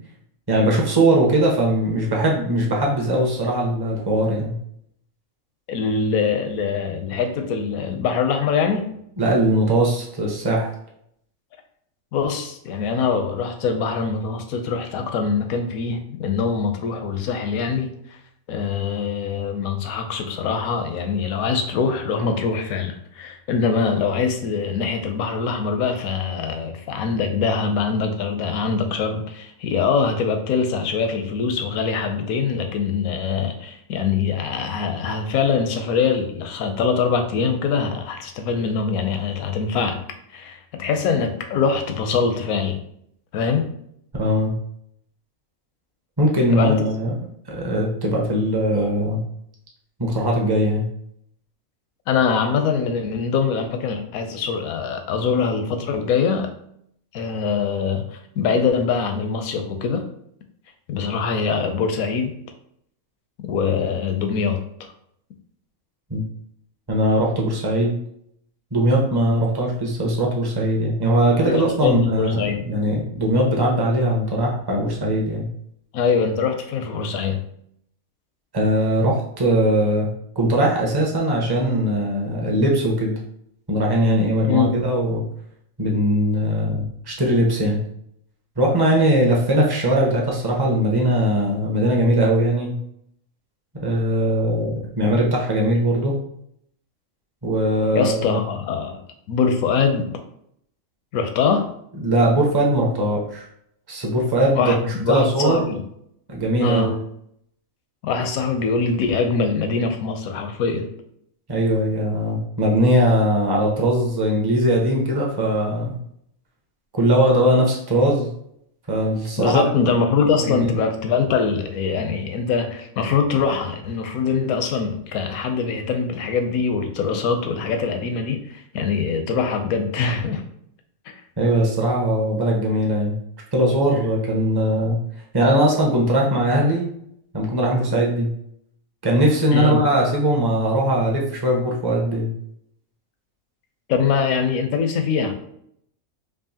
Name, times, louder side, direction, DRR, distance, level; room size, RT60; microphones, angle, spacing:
voice 1, 0.5-4.5 9.2-10.7 44.1-44.5 46.2-47.1 47.5-49.2 50.0-50.8 66.1-66.2 66.9-67.9 68.7-75.5 78.5-80.1 80.4-83.2 83.7-85.2 85.8-87.8 88.6-92.7 93.8-96.2 97.4-98.4 102.0-103.4 103.9-104.7 105.1-105.7 106.3-107.0 111.5-115.9 116.9-118.3 118.9-119.7 120.4-120.8 131.4-133.2 133.5-135.0 135.3-136.9 137.3-138.3 139.0-142.3, right 1 dB, 25° right, -2 dB, 0.6 m, -20 dB
voice 2, 5.7-9.0 12.1-17.9 18.5-40.0 40.3-42.8 43.3-43.7 46.5-46.8 52.1-56.5 57.1-60.1 60.9-62.4 63.5-64.9 71.4-72.6 75.9-77.5 84.4-84.8 97.9-100.1 101.1-101.7 104.5-105.8 106.6-107.0 108.0-110.9 119.4-130.4 139.5-139.8 143.9-145.3, left 5 dB, 80° left, 6 dB, 1.1 m, -23 dB
4.8 x 2.6 x 2.8 m, 0.70 s
omnidirectional pair, 1.5 m